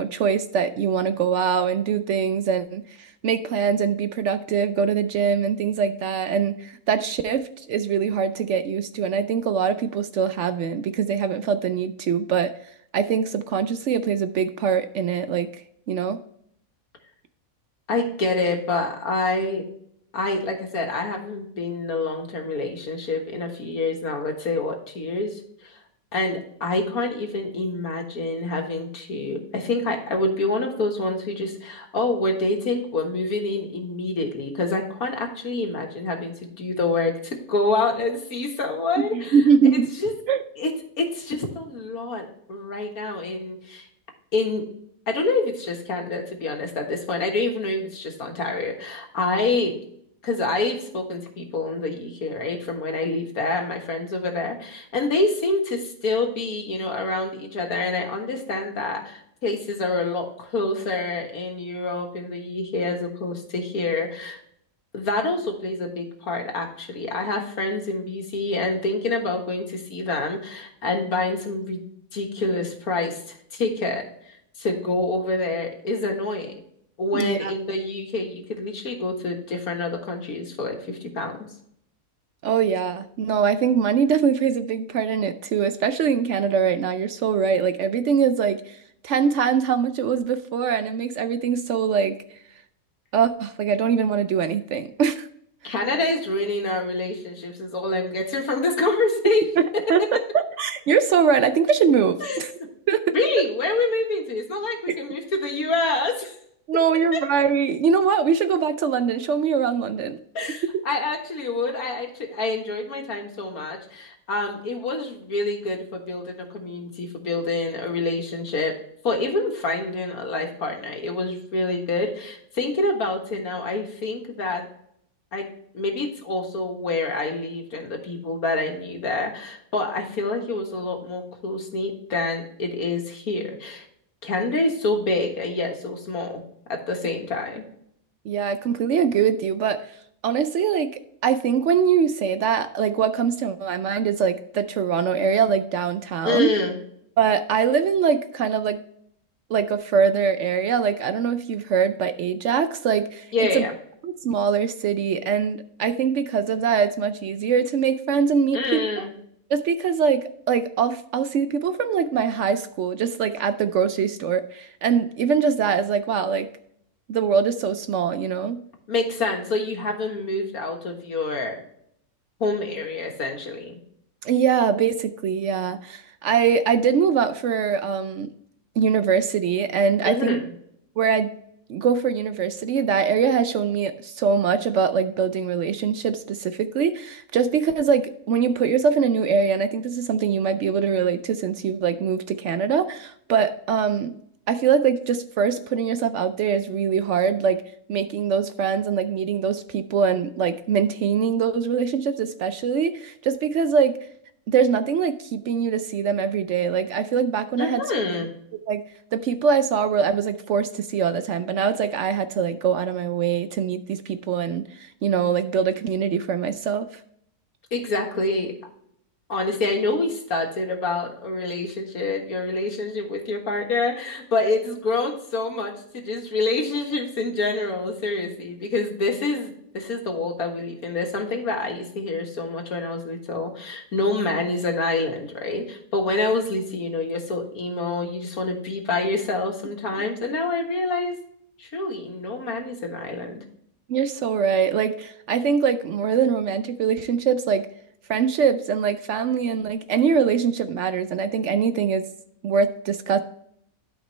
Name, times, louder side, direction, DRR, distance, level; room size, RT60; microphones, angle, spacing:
voice 1, 0.0-12.5 12.9-15.6 15.9-16.2 39.0-39.9 40.3-40.4 77.1-77.5 82.4-88.8 89.0-92.2 93.1-95.3 95.6-95.7 99.6-99.7 99.9-100.0 100.3-102.5 102.9-103.1 104.9-105.0 106.7-110.2 138.3-139.9 140.2-146.5 147.2-148.8 149.5-153.3 153.5-153.7 154.0-159.0 159.5-166.5 167.1-168.6 174.2-178.3 178.8-180.4 181.0-181.3 181.7-194.1 194.5-197.6 197.9-203.9 204.5-207.8 208.7-208.8 209.1-217.0 243.9-247.6 248.1-252.1 252.4-253.2, right 7 dB, 65° right, 11 dB, 0.8 m, -22 dB
voice 2, 17.9-19.6 20.1-25.8 26.1-39.4 40.0-40.1 40.6-40.7 41.0-43.9 44.3-44.7 45.1-49.8 50.2-64.4 64.9-71.8 72.1-76.6 77.0-81.3 95.6-99.5 99.7-99.8 102.2-102.4 103.1-106.4 107.1-107.2 110.3-118.8 119.0-124.7 125.3-133.8 134.2-136.4 136.7-137.6 146.2-146.8 153.3-153.7 158.5-159.1 168.9-171.6 172.4-173.8 180.1-180.5 207.6-208.3 217.7-218.5 219.3-241.2 241.6-243.4, left 2 dB, 85° left, 3 dB, 1.9 m, -27 dB
12.0 x 5.1 x 3.1 m, 0.68 s
omnidirectional pair, 1.5 m